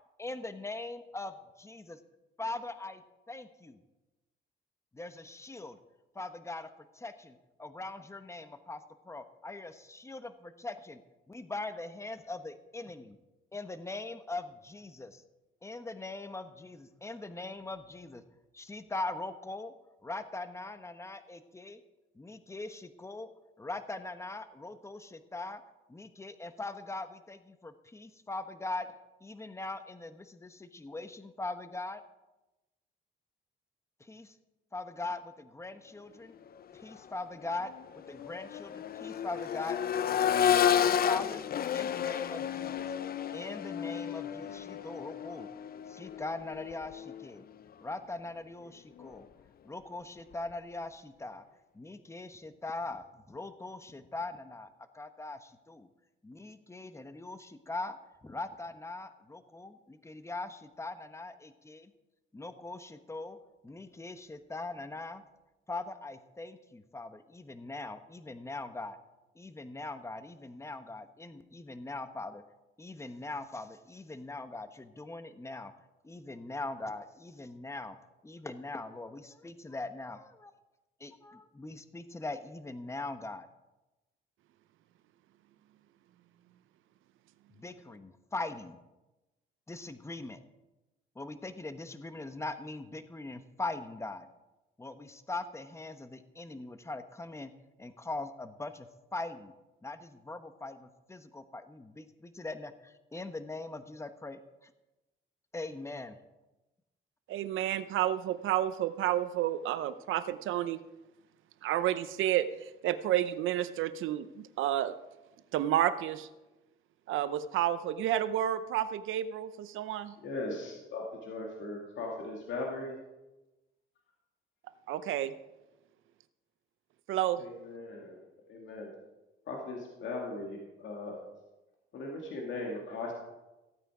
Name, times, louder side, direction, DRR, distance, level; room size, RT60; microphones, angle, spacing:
voice 1, 0.2-2.0 2.4-3.0 3.3-3.8 4.9-5.8 6.1-6.7 6.9-11.0 11.3-13.2 13.5-15.2 15.6-18.2 18.5-19.7 20.0-21.8 22.1-23.3 23.6-25.6 25.9-28.9 29.2-32.0 34.0-34.3 34.7-36.3 36.7-39.8 40.1-41.4 41.7-42.9 43.3-45.5 45.9-47.4 47.8-49.3 49.6-51.4 51.7-55.9 56.2-61.9 62.3-63.4 63.6-65.2 65.7-69.0 69.3-72.4 72.8-75.7 76.0-78.0 78.2-80.5 81.0-83.5 87.6-88.8 89.7-90.4 91.1-94.3 94.8-97.5 97.8-99.5 99.8-104.7 105.5-106.2, left 2 dB, 15° left, 10 dB, 1.0 m, -41 dB
Accelerating revving vroom, 36.8-37.0 37.4-47.3 49.0-49.1, left 9 dB, 50° left, 0.6 m, -31 dB
voice 2, 107.3-110.8 111.6-115.0 115.5-116.3 117.1-120.2 124.9-125.3 127.1-127.4, right 12 dB, 85° right, 14 dB, 0.7 m, -30 dB
voice 3, 120.2-123.0 127.4-128.2 128.5-128.9 129.5-131.2 131.9-133.1, left 2 dB, 70° left, -1 dB, 2.3 m, -38 dB
15.5 x 9.0 x 5.0 m, 1.0 s
cardioid pair, 90°, 20 cm